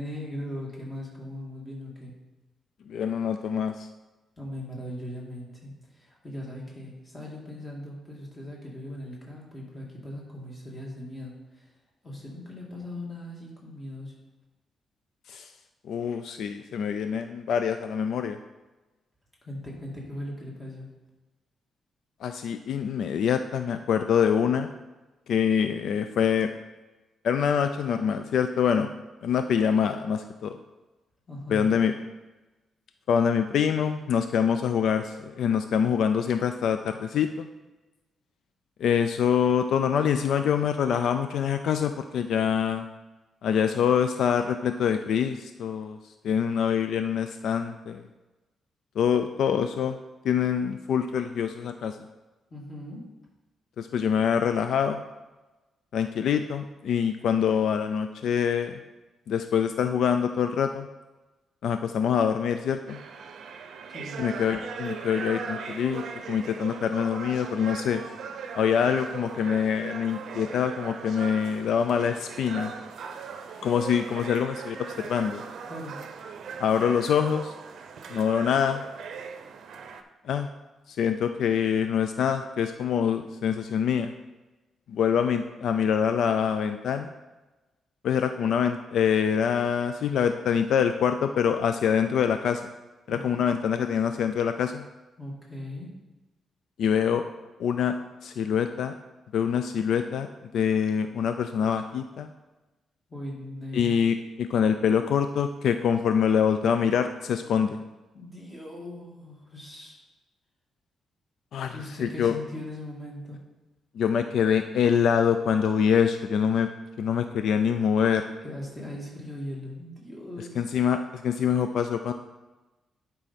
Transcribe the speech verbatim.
Negro, ¿qué más? ¿Cómo vamos bien o qué? Bien o no, Tomás. Hombre, maravillosamente. Oiga, ¿sabe qué? Estaba yo pensando, pues usted sabe que yo vivo en el campo y por aquí pasan como historias de miedo. ¿A usted nunca le ha pasado nada así con miedos? Uh, sí, se me vienen varias a la memoria. Cuente, cuente qué fue lo que le pasó. Así inmediata me acuerdo de una que eh, fue, era una noche normal, ¿cierto? Bueno, era una pijamada más que todo. Fue Ajá. donde mi, fue donde mi primo, nos quedamos a jugar, eh, nos quedamos jugando siempre hasta tardecito. Eso todo normal y encima yo me relajaba mucho en esa casa porque ya allá eso está repleto de Cristos, tienen una Biblia en un estante, todo, todo eso tienen full religioso esa casa. Ujú. Entonces pues yo me había relajado, tranquilito, y cuando a la noche, después de estar jugando todo el rato, nos acostamos a dormir, ¿cierto? Y me quedo, y me quedo yo ahí tranquilito, como intentando quedarme dormido, pero no sé, había algo como que me, me inquietaba, como que me daba mala espina, como si, como si algo me estuviera observando. Ah, Abro los ojos, no veo nada, ah, siento que no es nada, que es como sensación mía. Vuelvo a, mi- a mirar a la ventana, pues era como una ven- eh, era, sí, la ventanita del cuarto, pero hacia adentro de la casa. Era como una ventana que tenían hacia adentro de la casa. ok. Y veo una silueta, veo una silueta de una persona bajita Uy, negro. y, y con el pelo corto que conforme le volteo a mirar se esconde. Dios. ¿Y usted Parce, qué yo, sintió en ese momento? yo me quedé helado cuando vi eso, yo no me, yo no me quería ni mover. Quedaste ice frío hielo. Es que Dios. encima, es que encima eso pasó, pa-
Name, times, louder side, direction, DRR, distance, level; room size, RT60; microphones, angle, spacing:
voice 1, 0.0-2.2 4.4-11.7 12.0-14.2 19.4-21.0 31.3-31.7 52.5-53.0 63.9-64.2 75.7-76.0 93.1-93.5 95.2-95.9 103.1-103.9 108.1-110.0 111.7-113.4 118.4-120.6, left 1 dB, 15° left, -3 dB, 2.0 m, -39 dB
voice 2, 2.9-3.9 15.3-15.5 15.8-18.4 22.2-24.7 25.3-26.5 27.2-28.9 29.2-30.5 31.5-31.9 33.1-37.5 38.8-42.8 43.4-46.0 46.2-48.0 49.0-50.0 50.2-52.0 53.8-55.0 55.9-58.8 59.3-60.9 61.6-63.0 64.2-68.0 68.6-72.7 73.6-75.4 76.6-77.5 78.1-78.8 80.2-80.5 80.9-84.1 84.9-87.1 88.0-92.6 93.1-94.9 96.8-97.2 97.6-98.0 98.2-98.9 99.3-100.3 100.5-102.3 103.7-107.8 111.5-112.4 114.0-116.7 117.0-118.2 120.6-122.1, left 7 dB, 70° left, 8 dB, 0.4 m, -25 dB
sound 1, 62.9-80.0, right 5 dB, 60° right, 0.6 m, -39 dB
10.5 x 4.8 x 4.2 m, 1.1 s
wide cardioid pair, 170°, 0 cm